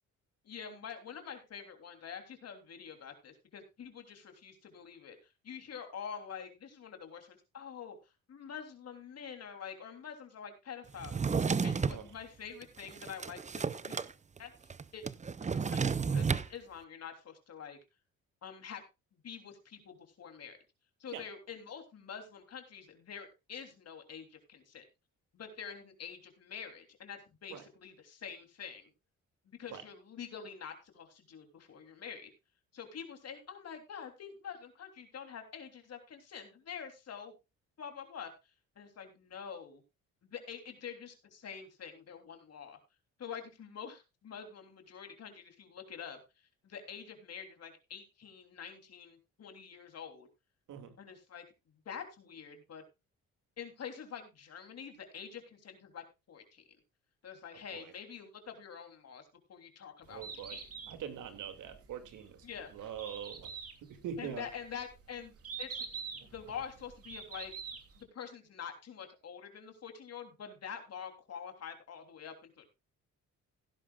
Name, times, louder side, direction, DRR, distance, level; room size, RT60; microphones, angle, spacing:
voice 1, 0.4-5.2 5.4-14.0 14.4-15.0 15.4-17.8 18.4-18.8 19.1-20.6 21.0-24.8 25.3-28.9 29.4-32.3 32.7-37.3 37.8-38.3 38.7-39.8 40.2-42.8 43.2-50.3 51.0-52.8 53.6-56.6 57.2-60.7 62.4-62.7 64.2-65.9 66.3-67.5 67.9-72.8, left 7 dB, 55° left, 6 dB, 3.3 m, -46 dB
Drawer open or close, 11.0-12.0 12.6-14.1 14.4-14.5 14.7-16.5, right 5 dB, 25° right, 0.7 m, -32 dB
Bird, 60.0-68.0, right 6 dB, 50° right, 2.9 m, -46 dB
voice 2, 60.1-60.6 60.9-62.4 62.7-63.5 64.0-64.5, right 8 dB, 80° right, 7 dB, 2.5 m, -43 dB
16.0 x 11.0 x 2.4 m, 0.25 s
cardioid pair, 90°, 30 cm